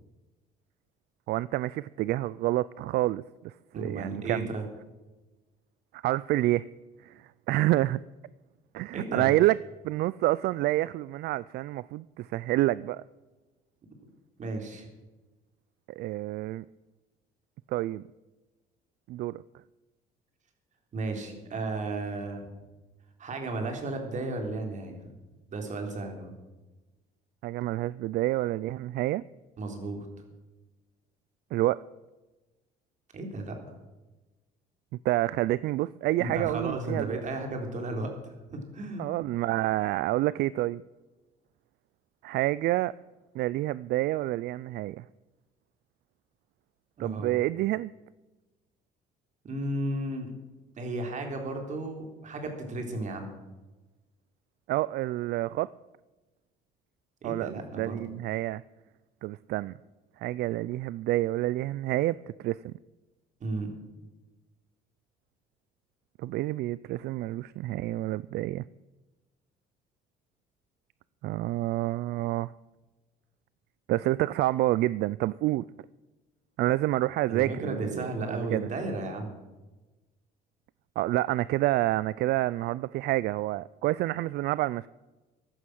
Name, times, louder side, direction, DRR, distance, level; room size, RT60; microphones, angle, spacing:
voice 1, 1.3-4.5 5.9-6.7 7.0-7.1 7.5-8.0 8.7-9.6 9.8-13.0 15.9-16.6 17.7-18.0 19.1-19.4 27.4-29.2 31.5-31.8 35.0-37.2 39.0-40.8 42.2-42.9 43.4-45.0 47.0-47.9 54.7-55.7 57.2-58.6 59.2-59.7 60.2-62.7 66.2-68.6 71.2-72.5 73.9-75.7 76.6-78.7 81.0-84.9, right 16 dB, 70° right, 19 dB, 0.4 m, -28 dB
voice 2, 3.7-4.7 8.9-9.4 14.4-14.9 20.9-22.5 23.2-25.0 25.5-26.3 29.6-30.1 33.1-33.6 36.2-39.1 47.0-47.4 49.4-50.3 50.8-53.3 57.2-58.0 63.4-63.7 77.3-79.4, right 2 dB, 45° right, 4 dB, 3.7 m, -34 dB
15.0 x 11.5 x 6.3 m, 1.1 s
cardioid pair, 110°, 17 cm